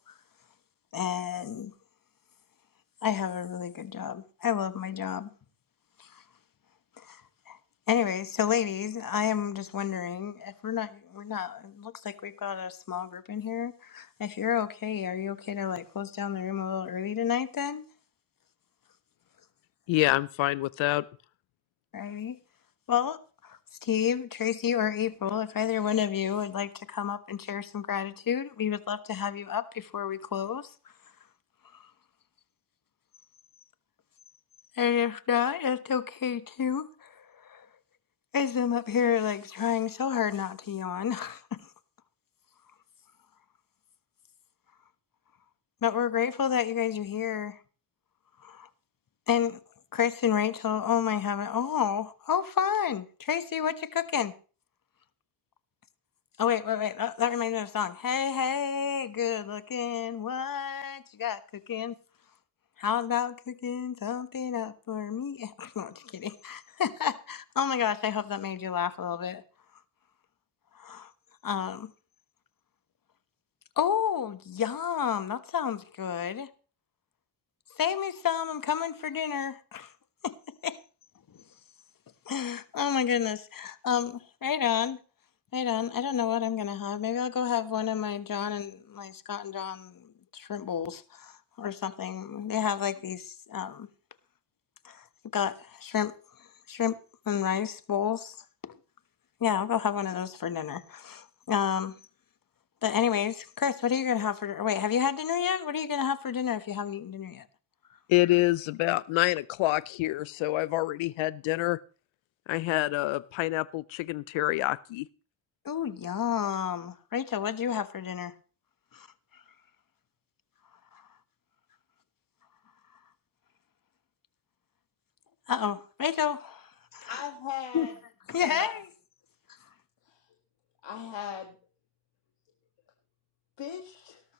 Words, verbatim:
And I have a really good job. I love my job. Anyway, so ladies, I am just wondering if we're not, we're not, it looks like we've got a small group in here. If you're okay, are you okay to like close down the room a little early tonight then? Yeah, I'm fine with that. Righty. Well, Steve, Tracy, or April, if either one of you would like to come up and share some gratitude, we would love to have you up before we close. And if not, that's okay too. As I'm up here like trying so hard not to yawn. But we're grateful that you guys are here. And Chris and Rachel, oh my heaven. Oh, oh fun. Tracy, what you cooking? Oh wait, wait, wait. That, that reminds me of a song. Hey, hey, good looking. What you got cooking? How about cooking something up for me? No, just kidding. Oh my gosh, I hope that made you laugh a little bit. Um. Oh, yum. That sounds good. Save me some. I'm coming for dinner. Oh my goodness. Um, right on. Right on. I don't know what I'm gonna have. Maybe I'll go have one of my John and my Scott and John shrimp bowls or something. They have like these um they've got shrimp shrimp and rice bowls. Yeah, I'll go have one of those for dinner. Um but anyways, Chris, what are you gonna have for wait, have you had dinner yet? What are you gonna have for dinner if you haven't eaten dinner yet? It is about nine o'clock here, so I've already had dinner. I had a pineapple chicken teriyaki. Oh, yum. Rachel, what did you have for dinner? Uh-oh. Rachel. I had Yes. I had fish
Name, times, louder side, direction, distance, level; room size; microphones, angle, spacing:
voice 1, 0.9-1.7 3.0-5.3 6.0-6.2 7.0-7.2 7.5-7.6 7.9-17.8 21.9-22.4 22.9-30.7 34.7-37.7 38.3-41.6 45.8-47.6 48.4-48.7 49.3-49.6 49.9-54.3 56.4-61.9 62.8-69.4 70.8-71.1 71.4-71.9 73.8-76.5 77.8-79.9 80.2-80.8 82.3-85.0 85.5-90.0 90.3-93.9 94.8-95.0 95.3-96.1 96.7-97.0 97.3-98.4 98.6-98.7 99.4-101.9 102.8-107.5 115.6-118.3 118.9-119.1 125.5-127.2 127.7-127.9 128.3-128.9, left 8 dB, 45° left, 1.3 m, -30 dB
voice 2, 19.9-21.0 108.1-111.8 112.5-115.1, left 19 dB, 90° left, 0.6 m, -27 dB
voice 3, 127.1-127.9 128.4-128.6 130.1-130.2 130.8-131.6 133.6-134.2, left 10 dB, 65° left, 1.9 m, -38 dB
17.5 x 13.0 x 3.1 m
cardioid pair, 80°, 45 cm